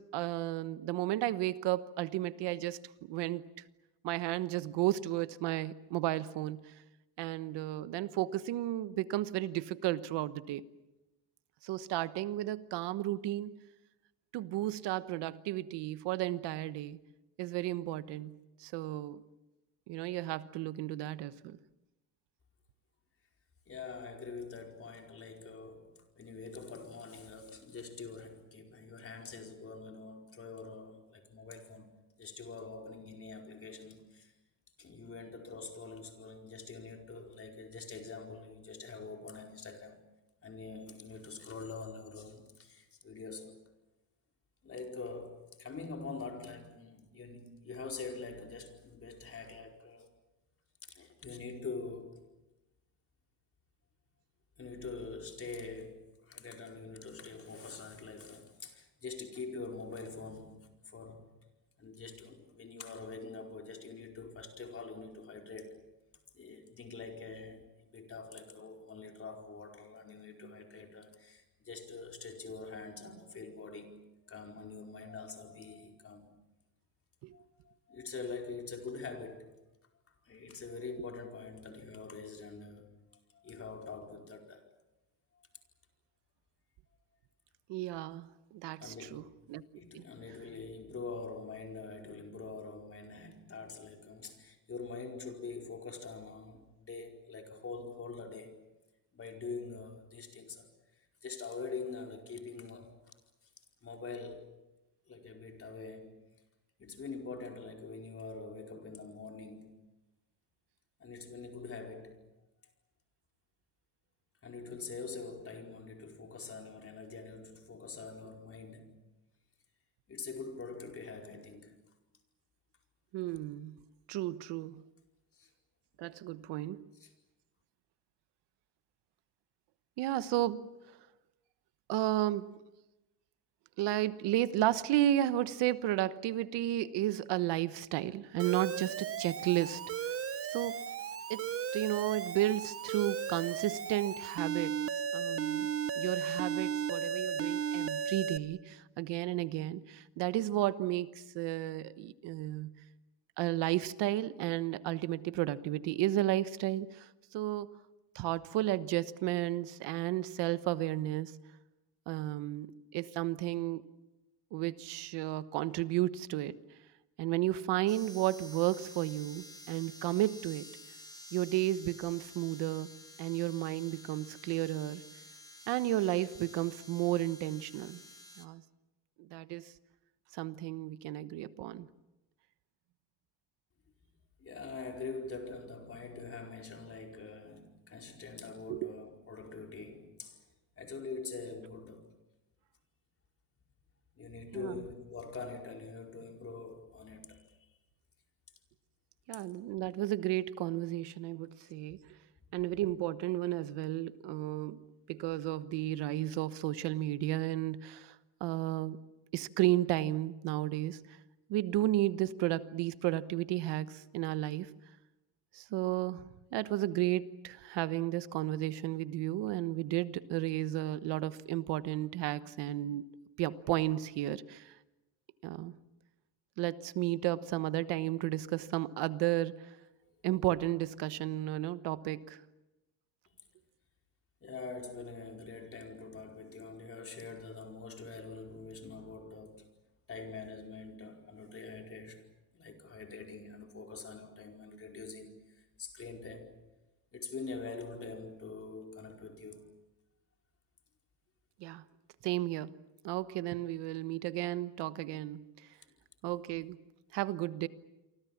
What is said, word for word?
uh, the moment I wake up, ultimately I just went, my hand just goes towards my mobile phone, and uh, then focusing becomes very difficult throughout the day. So, starting with a calm routine to boost our productivity for the entire day is very important. So, you know, you have to look into that as well. Yeah, I agree with that point. Like uh, when you wake up at morning, uh, just your keep your hands is going, you know, through your uh, like mobile phone. Just you are opening any application, you went through scrolling, scrolling. Just you need to like uh, just example, you just have open an Instagram, and you, you need to scroll down your uh, videos. Like uh, coming upon that, like mm, you you have said like just best hack like uh, you need to you need to stay hydrated and you need to stay focused on it like uh, just to keep your mobile phone for and just when you are waking up uh, just you need to first of all you need to hydrate. Eh, think like a bit of like uh, one liter of water and you need to hydrate uh, just uh, stretch your hands and feel body calm and your mind also be calm. It's a like it's a good habit. It's a very important point that you have raised and uh, you have talked with that uh, Yeah, that's and it, true. it Definitely. and it will improve our mind. Uh, it will improve our mind and thoughts. Like um, your mind should be focused on uh, day like a whole whole the day by doing uh, these things. Uh, just avoiding and keeping uh, mobile like a bit away. It's been important. Like when you are uh, wake up in the morning, and it's been a good habit. And it will save your time and it will focus on your energy and it will focus on your mind. It's a good productivity hack, I think. Hmm. True, true. That's a good point. Yeah, so um like la- lastly I would say productivity is a lifestyle and not just a checklist. So it, you know, it builds through consistent habits, um, your habits, whatever you're doing every day, again and again. That is what makes uh, y- uh, a lifestyle, and ultimately productivity is a lifestyle. So thoughtful adjustments and self-awareness um, is something which uh, contributes to it. And when you find what works for you and commit to it, your days become smoother, and your mind becomes clearer, and your life becomes more intentional. Yeah, that is something we can agree upon. Yeah, I agree with that. And the point you have mentioned, like uh, consistent about uh, productivity. Actually, it's a good. You need to Yeah, work on it and you need to improve on it. yeah, that was a great conversation, I would say, and a very important one as well, uh, because of the rise of social media and uh, screen time nowadays. We do need this product, these productivity hacks in our life. So that was a great having this conversation with you, and we did raise a lot of important hacks and yeah, points here. Yeah. Let's meet up some other time to discuss some other important discussion, you know, topic. Yeah, it's been a great time to talk with you, and you have shared the, the most valuable information about uh, time management uh, and rehydration, like hydrating and focus on your time and reducing screen time. It's been a valuable time to connect with you. Yeah, same here. Okay, then we will meet again, talk again. Okay, have a good day.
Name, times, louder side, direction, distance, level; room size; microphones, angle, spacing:
voice 1, 0.0-3.5 4.0-6.7 7.2-10.7 11.6-13.6 14.3-17.0 17.4-19.2 19.9-21.6 77.2-77.3 87.7-89.6 89.9-90.0 123.1-123.8 124.1-124.8 126.0-126.9 130.0-130.7 131.9-132.5 133.8-140.1 140.5-140.8 141.3-141.4 141.7-144.8 145.1-145.7 145.9-152.7 153.4-157.8 158.1-161.4 162.1-163.8 164.5-166.6 167.2-170.7 171.3-172.9 173.2-175.0 175.7-178.0 178.4-178.6 179.2-179.7 180.3-181.9 188.7-188.9 194.5-194.8 199.3-202.0 202.5-209.0 209.3-211.0 211.5-214.7 215.5-216.2 216.5-223.1 223.4-224.7 225.4-225.7 226.6-229.8 230.2-232.4 251.6-251.8 252.2-252.7 253.0-255.7 256.2-256.8 257.1-257.7, right 15 dB, 70° right, 1.2 m, -33 dB
voice 2, 23.7-31.9 32.2-34.3 34.8-40.0 40.4-43.5 44.6-50.1 50.8-52.3 54.6-61.3 61.8-65.8 66.3-74.0 74.2-76.4 77.3-79.5 80.2-83.0 83.3-84.6 85.3-85.4 88.8-89.4 89.8-98.6 99.1-100.7 101.2-103.0 103.8-104.5 105.1-106.2 106.8-109.8 111.0-112.2 114.4-119.0 120.1-121.8 125.3-125.5 127.0-127.1 184.4-190.4 190.8-192.1 194.1-197.6 234.4-239.7 240.1-242.3 242.5-246.5 247.1-249.7, left 4 dB, 30° left, 4.8 m, -45 dB
Alarm, 138.4-148.4, right 8 dB, 30° right, 1.0 m, -35 dB
sound 1, 167.9-178.5, left 1 dB, 10° left, 2.0 m, -52 dB
28.5 x 24.5 x 7.3 m
cardioid pair, 120°, 42 cm